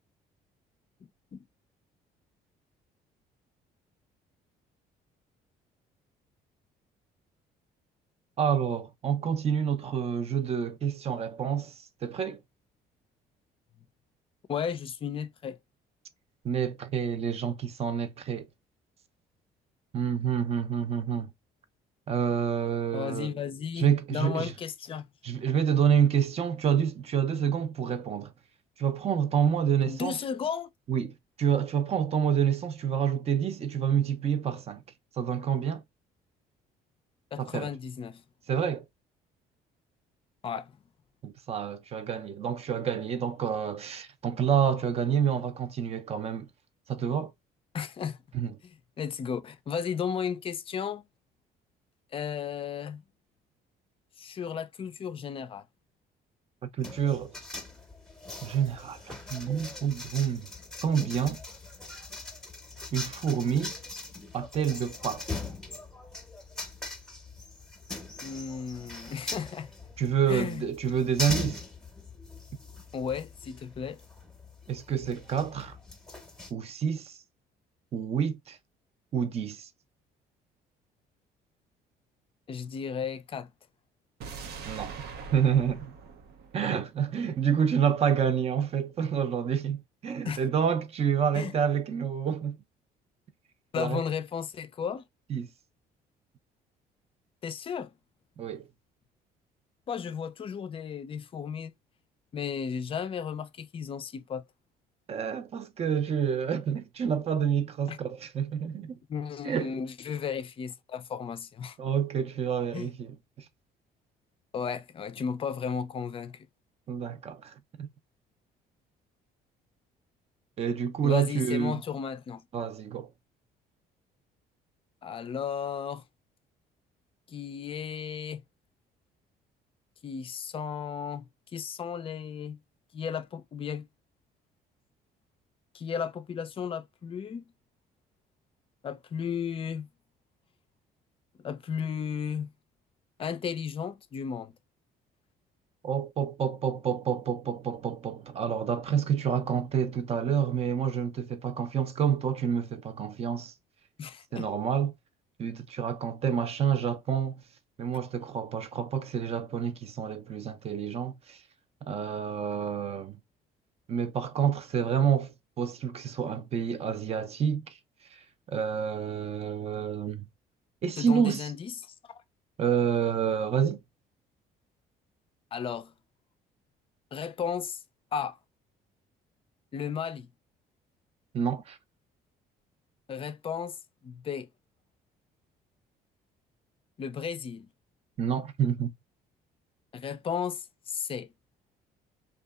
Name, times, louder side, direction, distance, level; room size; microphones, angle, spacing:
voice 1, 8.4-12.4 16.4-18.5 19.9-21.3 22.1-23.3 23.8-24.5 25.2-28.3 28.8-30.2 30.9-34.8 35.2-35.8 37.4-37.7 38.5-38.8 41.2-46.5 46.9-47.3 48.3-48.5 56.6-57.3 58.4-60.5 60.8-61.4 62.9-63.8 64.3-65.3 70.0-71.6 74.7-75.8 76.5-77.2 77.9-78.6 79.1-79.7 84.6-85.0 85.3-85.9 86.5-92.6 93.7-94.0 95.3-95.5 98.4-98.6 105.1-109.0 109.4-109.7 111.8-113.1 116.9-117.9 120.6-121.8 122.5-123.1 145.8-153.5 154.3-154.9 155.4-157.4 157.8-161.4 161.8-163.2 163.9-167.6 168.1-170.3 170.8-171.5 172.6-173.8 181.3-181.8 188.2-188.9, right 8 dB, 35° right, 0.5 m, -28 dB
voice 2, 14.5-15.6 22.9-25.1 29.9-30.7 37.3-38.2 40.4-40.7 47.7-48.2 48.6-48.7 49.0-51.0 52.1-53.0 54.2-55.6 68.2-69.7 70.3-70.6 72.9-74.0 82.5-83.5 90.2-90.4 91.3-91.5 93.7-95.0 97.4-97.9 99.9-101.7 102.3-104.4 107.9-108.0 109.1-111.8 112.7-112.9 114.5-116.5 121.0-122.4 125.0-126.0 127.3-128.4 130.0-132.6 132.9-133.9 135.7-137.4 138.8-139.9 141.4-142.5 143.2-144.5 154.0-154.5 171.0-171.7 172.0-172.2 175.5-175.9 177.1-177.8 178.1-178.4 179.7-180.3 183.1-183.8 184.0-184.5 187.0-187.7 189.9-191.3, left 7 dB, 30° left, 0.4 m, -34 dB
sound 1, 56.8-76.5, left 2 dB, 5° left, 0.8 m, -41 dB
sound 2, 84.2-87.3 87.7-87.8, right 5 dB, 80° right, 0.6 m, -43 dB
2.6 x 2.3 x 2.3 m
cardioid pair, 110°, 17 cm